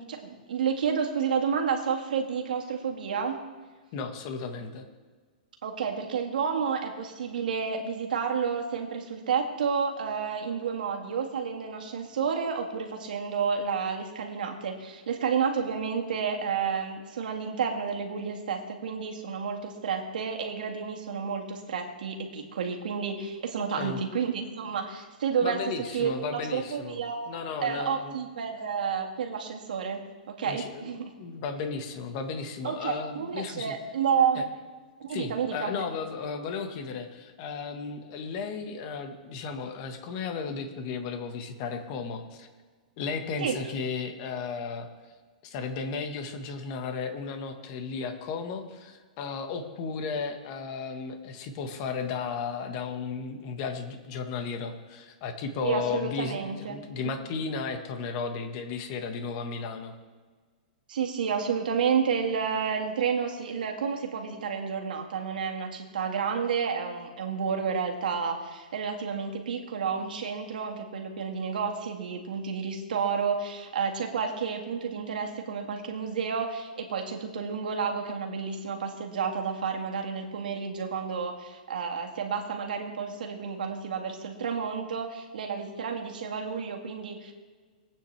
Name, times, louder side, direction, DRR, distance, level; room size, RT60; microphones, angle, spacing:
voice 1, 0.0-3.4 5.6-25.6 25.9-27.3 27.6-31.1 32.6-34.4 35.0-35.7 43.4-43.6 55.6-56.8 60.9-87.3, right 6 dB, 80° right, 2 dB, 1.9 m, -30 dB
voice 2, 3.9-4.8 23.8-24.0 25.4-27.0 27.3-28.1 30.5-30.9 31.2-33.7 34.3-34.5 35.1-42.5 43.0-44.9 45.4-59.9, left 5 dB, 40° left, 6 dB, 1.5 m, -34 dB
20.5 x 9.0 x 3.4 m, 1.4 s
hypercardioid pair, 150°, 5 cm